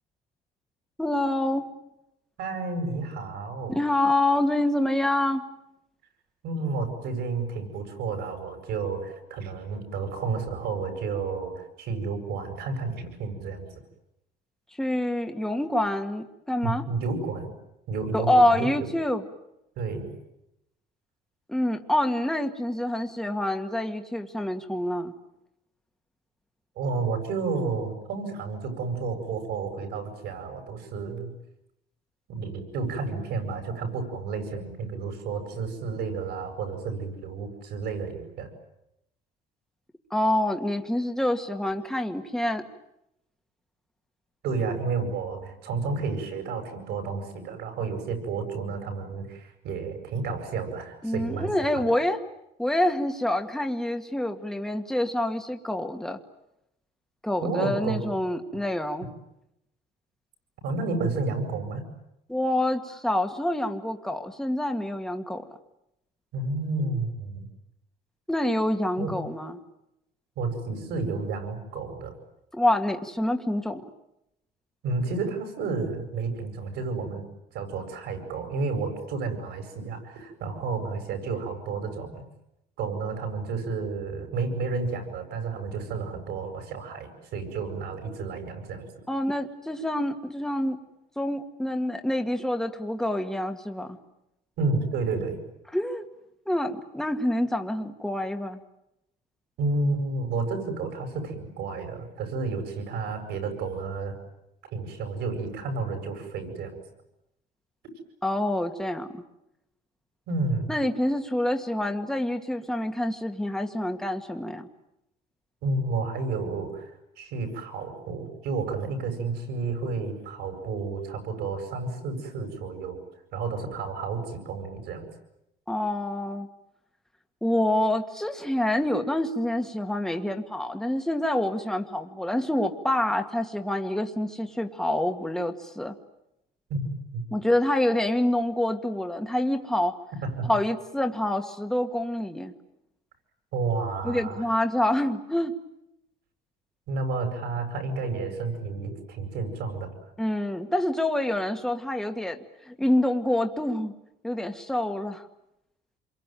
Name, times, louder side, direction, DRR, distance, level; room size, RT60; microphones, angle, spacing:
voice 1, 1.0-1.7 3.7-5.4 14.8-16.9 18.1-19.2 21.5-25.1 40.1-42.7 51.0-52.2 52.6-56.2 57.2-59.1 62.3-65.4 68.3-69.6 72.5-73.8 89.1-90.8 91.2-94.0 95.7-96.1 96.5-98.6 108.2-109.2 110.7-114.7 125.7-126.5 127.4-135.9 137.3-140.0 140.5-142.5 144.0-145.6 150.2-152.4 152.7-153.9 154.2-155.2, left 1 dB, 5° left, 5 dB, 2.1 m, -27 dB
voice 2, 2.4-3.8 6.4-13.7 16.6-17.5 17.9-18.9 19.8-20.1 26.8-31.3 32.3-38.5 44.4-51.7 57.4-58.0 60.6-61.8 66.3-67.4 69.0-69.1 70.4-72.2 74.8-77.2 77.5-82.2 82.8-88.9 94.6-95.4 99.6-104.1 104.7-106.8 110.3-110.7 115.6-116.9 117.2-123.0 123.3-125.1 136.7-137.2 140.2-140.5 143.5-144.4 146.9-149.9, right 4 dB, 80° right, 5 dB, 7.9 m, -31 dB
27.0 x 23.5 x 9.2 m, 0.84 s
cardioid pair, 110°, 17 cm